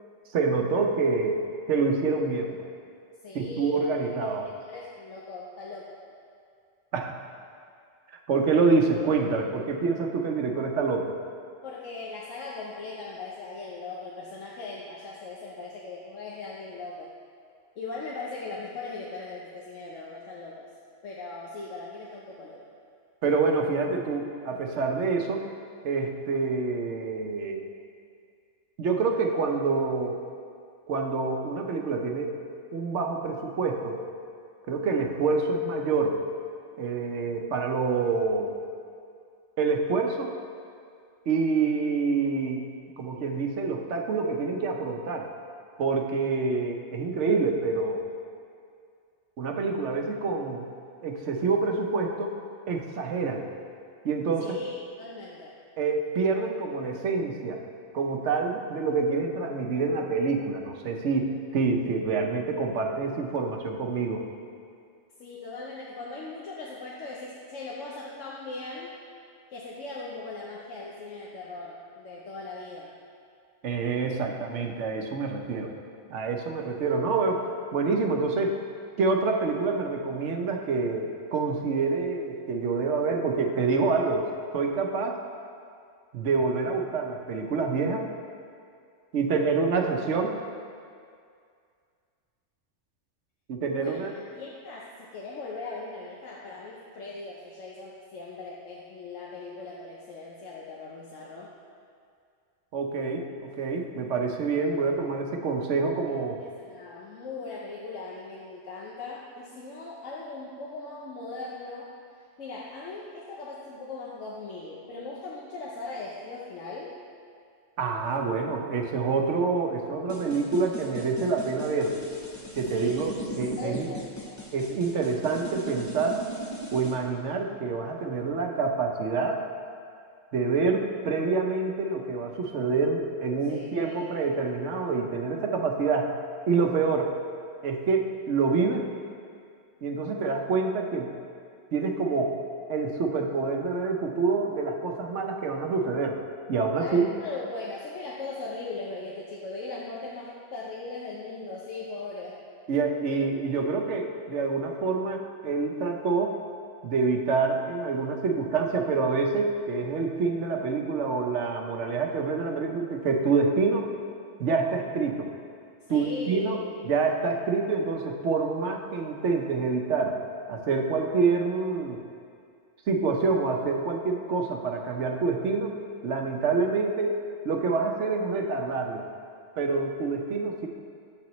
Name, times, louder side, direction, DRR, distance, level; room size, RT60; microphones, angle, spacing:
voice 1, 0.3-2.7 3.3-4.5 6.9-7.1 8.3-11.2 23.2-25.5 25.8-27.6 28.8-30.2 30.9-32.4 32.7-34.0 34.7-36.2 36.8-38.6 39.6-40.3 41.3-42.7 43.0-45.3 45.8-48.0 49.4-50.7 51.0-52.3 52.7-53.4 54.0-54.6 55.8-57.6 57.9-64.3 73.6-75.7 76.1-78.6 79.0-84.3 84.5-85.2 86.1-88.1 89.1-90.4 93.5-94.1 102.7-106.4 117.8-122.0 122.5-123.9 124.5-126.2 126.7-129.4 130.3-136.1 136.5-137.1 137.6-138.9 139.8-141.1 141.7-142.4 142.7-146.2 146.5-147.1 152.7-156.4 156.8-163.9 164.4-165.3 165.9-170.2 170.5-172.0 172.9-175.8 176.0-179.0 179.6-180.7, right 4 dB, 70° right, 3 dB, 1.1 m, -27 dB
voice 2, 3.2-6.0 11.6-17.1 17.7-20.7 21.0-22.6 54.4-55.5 65.2-68.9 69.5-72.9 93.6-94.1 94.3-101.5 106.1-106.2 106.6-111.9 112.4-116.9 122.5-123.0 123.4-124.5 133.4-134.2 146.8-152.4 165.8-166.8, left 3 dB, 80° left, -4 dB, 1.2 m, -39 dB
sound 1, 120.1-126.9, right 1 dB, 15° left, 0.7 m, -38 dB
11.5 x 7.9 x 3.1 m, 2.3 s
omnidirectional pair, 1.3 m